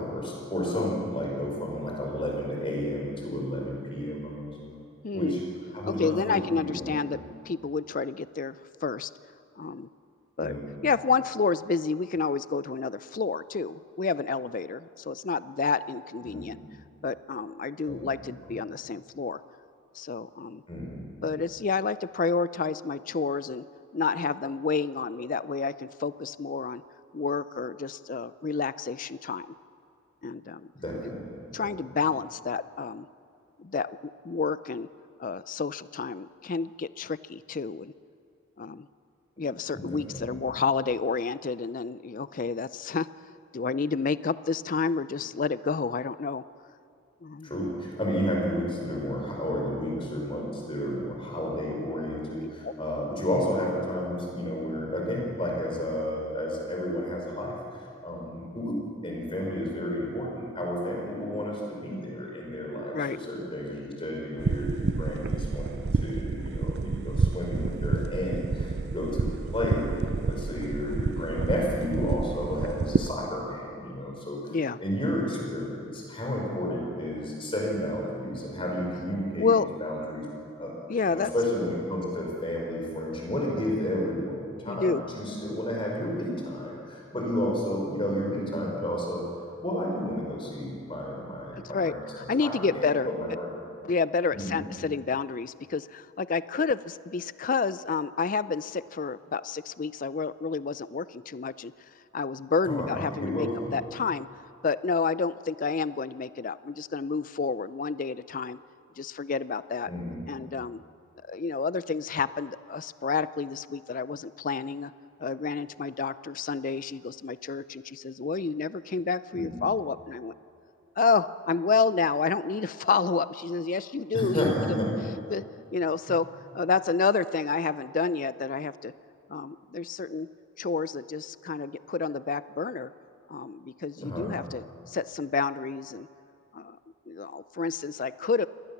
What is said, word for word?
or some like go from like eleven a m to eleven p m rooms, which Hmm. I would Okay, love then for I it to can be more. understand that people would try to get there first. Um, but yeah, if one floor is busy, we can always go to another floor too. We have an elevator, so it's not that inconvenient. But um, I do like to be on the same floor. So, um, Mhm. but it's yeah, I like to prioritize my chores and not have them weighing on me. That way, I can focus more on work or just uh, relaxation time. And um, and Definitely, trying to definitely. balance that um, that w- work and uh, social time can get tricky too. And um, you have certain weeks that are more Definitely. holiday oriented, and then y- okay, that's do I need to make up this time or just let it go? I don't know. Um, True. I mean, you have the weeks that are more ho or the weeks or months that are more holiday oriented, uh, but you also have the times, you know, where again, like as uh as everyone has a life, um, w- and family is very important. Our family will want us to be there in their lives for right. certain things, as you said. Maybe your your grandniece wanting to, you know, you to go swimming with her and go to the play. Let's say your your grandnephew also has a soccer game, you know, so Yeah. in your experience, how important is setting boundaries and how do you communicate those Well, boundaries, uh, yeah, that's especially when it comes to family, friends? You want to give everyone your you time, do. but you still want to have your me time. But you also, you know, your me time could also, well, I do want to go see my my That's my right. grandson's I need to soccer get game better. or my grand. Yeah, better at set, Mhm. setting boundaries because, like, I could have because um, I have been sick for about six weeks. I re- really wasn't working too much, and I was burdened about Oh, having to get well make up soon. that time. But no, I don't think I am going to make it up. I'm just going to move forward one day at a time. Just forget about that. Mhm. And um, uh, you know, other things happened uh, sporadically this week that I wasn't planning. Uh, I ran into my doctor Sunday. She goes to my church, and she says, "Well, you never came back for your Mhm. follow up." And I went, "Oh, I'm well now. I don't need a follow-up." She says, "Yes, you do. You need a the" you know, so, uh, that's another thing I haven't done yet that I have to um, there's certain chores that just kinda get put on the back burner, um, because you do Uh-huh. have to set some boundaries and, uh, you know, for instance, I coulda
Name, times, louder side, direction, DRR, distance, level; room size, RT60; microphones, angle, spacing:
voice 1, 0.0-4.7 5.1-5.4 5.7-7.3 10.4-10.6 16.2-16.5 17.9-18.1 20.7-21.0 30.7-31.7 39.7-40.4 47.4-57.6 58.0-70.0 70.3-80.3 80.6-80.7 81.1-89.2 89.6-93.5 94.3-94.6 102.7-103.8 109.9-110.2 119.3-119.6 124.1-124.9 134.0-134.3, equal, 25° left, -1 dB, 5.3 m, -32 dB
voice 2, 5.0-5.4 5.8-7.2 7.5-9.1 9.6-9.9 10.4-10.5 10.8-16.6 17.0-19.4 19.9-20.6 21.2-23.6 23.9-26.8 27.1-29.5 30.2-30.7 31.5-33.1 33.6-34.0 34.2-34.9 35.2-37.9 38.6-38.9 39.4-43.1 43.5-46.4 47.2-47.5 52.6-52.7 62.9-63.2 74.5-74.8 79.4-79.7 80.9-81.3 84.7-85.0 91.7-93.1 93.8-101.7 102.1-104.3 104.6-108.6 109.0-109.9 110.3-110.8 111.3-114.9 115.2-120.3 121.0-124.8 125.3-125.4 125.7-126.3 126.5-128.9 129.3-130.3 130.6-132.9 133.3-136.1 136.5-136.8 137.1-138.5, left 5 dB, 40° left, 17 dB, 0.4 m, -29 dB
sound 1, 64.4-73.1, right 4 dB, 55° right, 0.5 m, -29 dB
25.5 x 19.0 x 7.1 m, 2.4 s
head